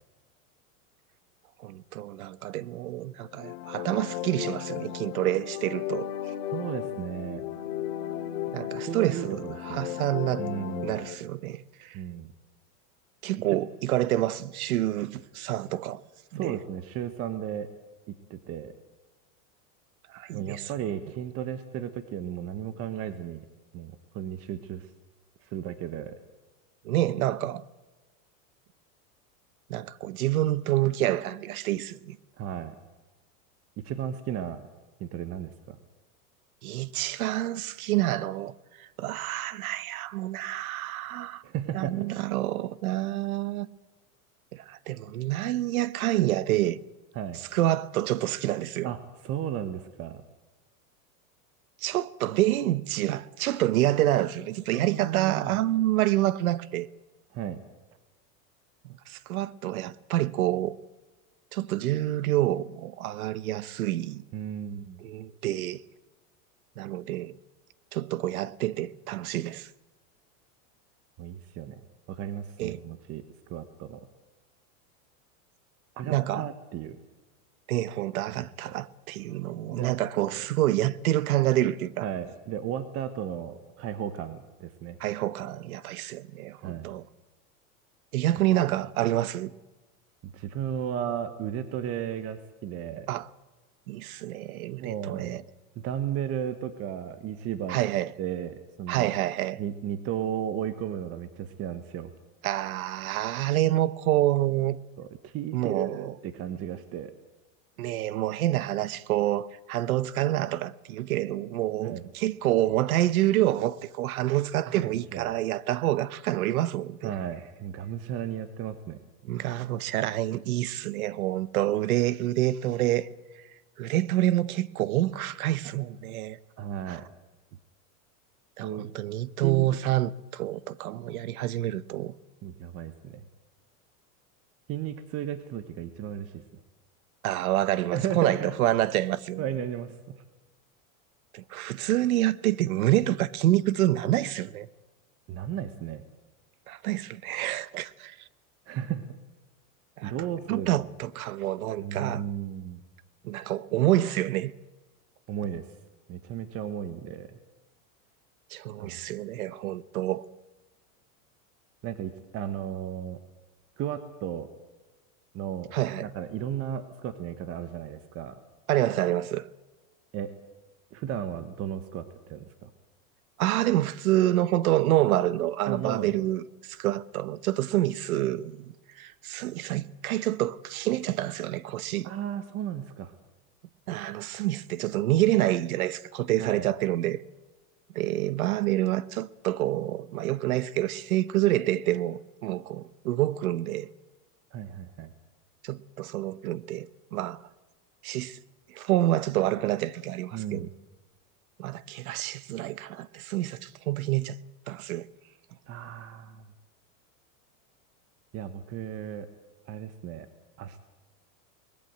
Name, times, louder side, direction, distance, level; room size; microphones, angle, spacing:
voice 1, 1.6-6.3 8.5-10.4 10.8-12.0 13.2-16.0 16.3-16.6 20.1-20.7 26.8-27.6 29.7-32.2 36.6-41.4 41.7-43.7 44.5-46.8 47.3-48.9 51.8-56.9 59.1-60.8 61.5-64.2 65.0-65.8 66.8-67.4 67.9-69.7 72.6-72.8 76.0-76.5 77.7-82.1 85.0-87.0 88.1-89.5 93.1-93.3 93.9-95.4 97.7-98.1 98.9-99.6 102.4-104.8 105.5-106.1 107.8-117.1 119.2-123.1 123.8-126.4 126.9-127.0 128.6-132.1 137.2-139.4 141.3-144.7 146.7-148.2 150.0-150.1 150.5-152.2 153.2-154.5 158.5-160.3 165.7-166.1 168.7-169.5 173.4-182.1 183.9-187.2 187.9-193.9 195.6-197.4 198.0-198.4 198.7-200.7 201.6-204.4 204.7-205.1, right 14 dB, 85° right, 0.9 m, -27 dB
sound 1, 3.2-11.2, left 12 dB, 70° left, 2.4 m, -35 dB
voice 2, 6.5-7.4 8.9-9.9 10.4-10.9 11.9-12.3 13.5-13.6 16.3-17.7 18.1-18.7 20.3-23.4 23.7-24.9 25.4-26.2 32.4-32.7 33.8-34.6 35.0-35.8 41.4-42.1 47.1-47.4 48.8-50.2 54.7-55.6 57.3-57.6 64.3-65.0 71.2-71.8 72.1-73.2 73.5-74.1 76.0-77.0 78.4-78.8 79.7-80.0 82.0-85.0 86.6-86.9 90.2-93.1 94.8-95.4 95.7-97.8 98.2-99.1 99.6-102.1 105.0-107.1 111.8-112.0 114.8-115.3 117.0-119.0 126.6-127.0 128.6-128.9 129.4-129.7 132.4-133.3 134.7-136.4 137.9-138.5 139.4-140.2 145.3-146.0 148.7-149.0 150.0-150.9 151.8-152.8 155.3-155.7 156.1-157.4 158.8-159.0 161.8-163.2 163.8-164.5 165.3-165.7 166.0-168.4 170.1-170.3 170.9-172.7 175.7-176.2 182.0-183.1 186.4-186.7 194.5-195.1 200.3-200.7 205.7-206.4 208.3-209.3 209.7-210.3 210.6-210.8, right 10 dB, 35° right, 1.2 m, -34 dB
21.0 x 14.5 x 9.2 m
supercardioid pair, 140°, 42 cm